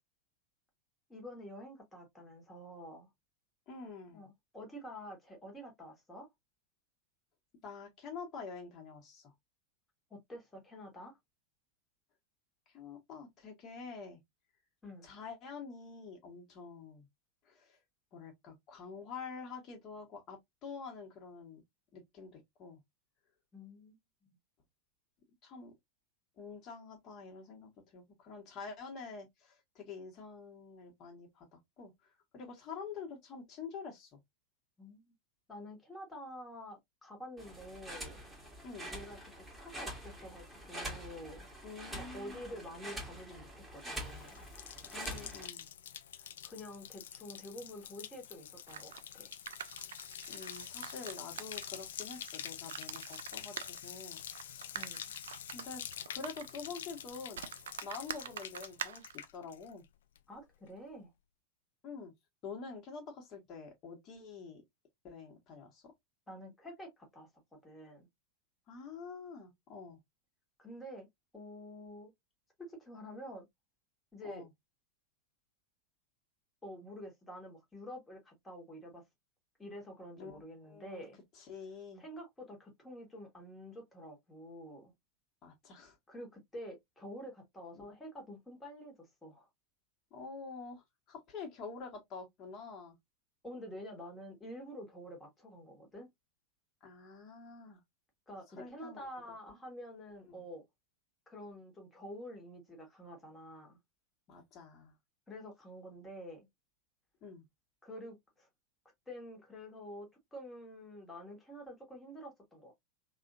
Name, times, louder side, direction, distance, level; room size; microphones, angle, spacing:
voice 1, 1.1-3.1 4.1-6.3 10.1-11.2 14.8-15.1 23.5-24.0 34.8-35.1 35.5-38.2 38.9-41.5 41.9-44.5 46.2-49.3 54.7-55.0 60.3-61.1 66.3-67.3 67.6-68.1 70.6-71.1 71.3-72.1 72.6-73.5 74.1-74.5 76.6-79.0 79.6-81.2 82.0-84.9 86.1-89.5 93.4-96.1 98.3-100.6 101.3-103.8 105.3-106.5 107.8-108.5 109.1-112.7, equal, 10° left, 1.3 m, -48 dB
voice 2, 3.7-4.3 7.6-9.3 12.7-14.2 15.0-17.1 17.4-17.8 18.1-21.6 21.9-22.8 25.4-25.7 26.4-31.9 32.3-34.2 38.6-38.9 41.6-42.6 44.9-45.7 50.3-54.7 55.5-57.4 57.8-59.8 61.8-62.1 62.4-64.6 65.0-65.9 68.7-70.0 74.2-74.5 80.2-81.0 81.3-82.0 85.4-86.0 87.7-87.8 90.1-93.0 96.8-97.8 98.6-99.0 100.3-100.4 104.3-104.9 107.2-107.4, left 5 dB, 35° left, 1.4 m, -47 dB
sound 1, 37.4-45.5, equal, 5° right, 1.3 m, -45 dB
Bathtub (filling or washing), 43.8-59.9 60.2-60.7, left 10 dB, 60° left, 0.3 m, -47 dB
sound 2, 48.7-59.3, right 8 dB, 60° right, 0.3 m, -46 dB
3.4 x 2.5 x 2.5 m
figure-of-eight pair, 90°, 0 cm